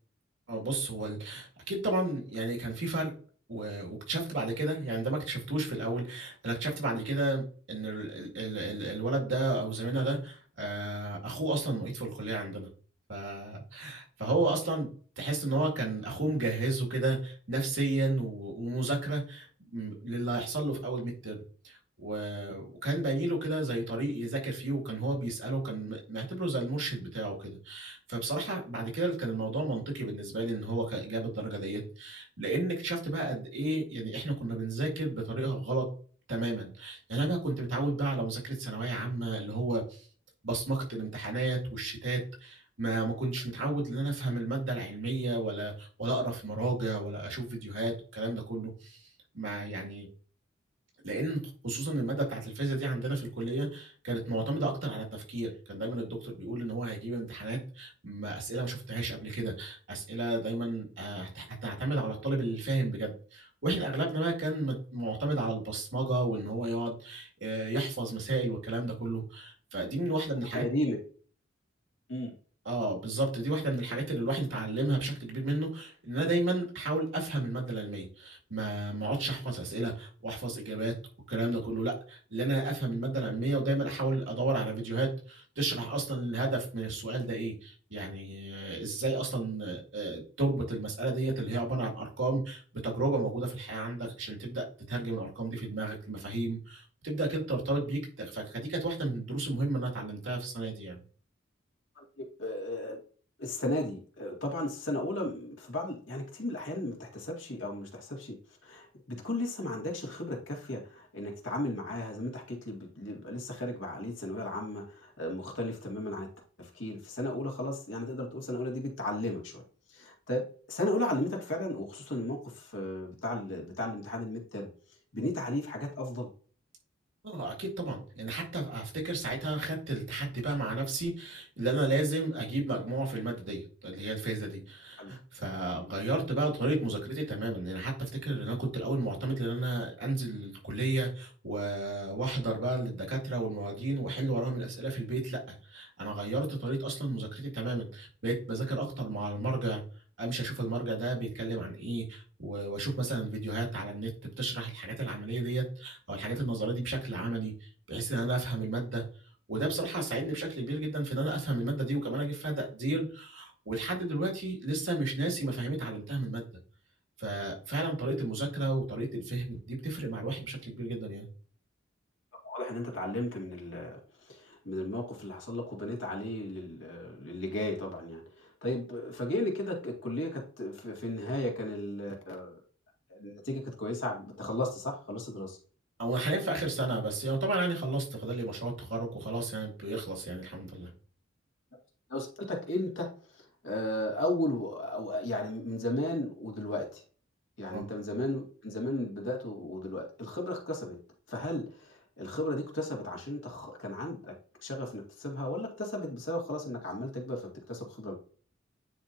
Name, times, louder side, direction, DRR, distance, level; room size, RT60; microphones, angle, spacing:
voice 1, 0.5-3.1 3.5-12.7 13.1-35.9 36.3-40.1 40.4-49.0 49.3-50.1 51.0-70.6 72.7-81.0 81.3-101.0 127.2-149.8 150.2-154.1 154.4-159.0 159.5-166.5 167.2-171.3 186.0-190.9 197.7-197.8, right 2 dB, 85° right, -1 dB, 2.1 m, -32 dB
voice 2, 70.5-71.0 72.1-72.3 102.0-103.0 103.4-108.4 108.6-116.3 116.6-124.7 125.1-126.3 135.0-135.1 172.4-182.6 183.1-185.6 192.1-193.1 193.3-197.0 197.6-201.0 201.3-204.3 204.6-208.1, left 1 dB, 70° left, 0 dB, 2.0 m, -35 dB
9.5 x 4.2 x 2.7 m, 0.42 s
head